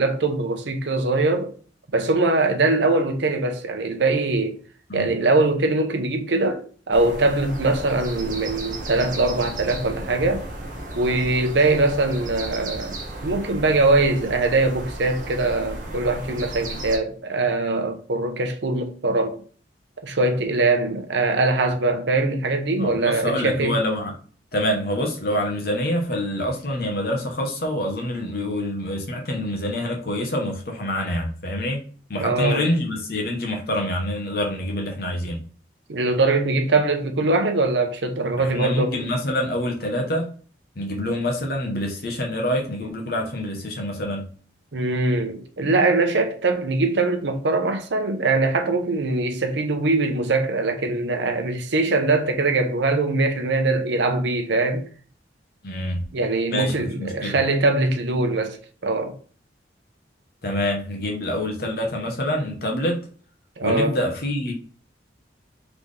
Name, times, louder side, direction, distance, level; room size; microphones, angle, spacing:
voice 1, 0.0-1.5 1.9-4.6 4.9-10.5 11.0-13.0 13.2-19.4 20.0-23.8 32.2-32.7 35.9-39.0 44.7-54.8 56.1-58.6 58.8-59.1 63.6-64.0, right 2 dB, 75° right, 0.8 m, -22 dB
sound 1, 6.9-17.0, right 1 dB, 45° right, 1.1 m, -34 dB
voice 2, 22.8-24.1 24.5-31.8 32.1-35.4 38.4-40.3 40.8-44.2 55.6-56.0 56.5-57.3 60.4-63.0 63.6-64.5, left 1 dB, 55° left, 1.0 m, -26 dB
4.0 x 3.5 x 3.3 m
head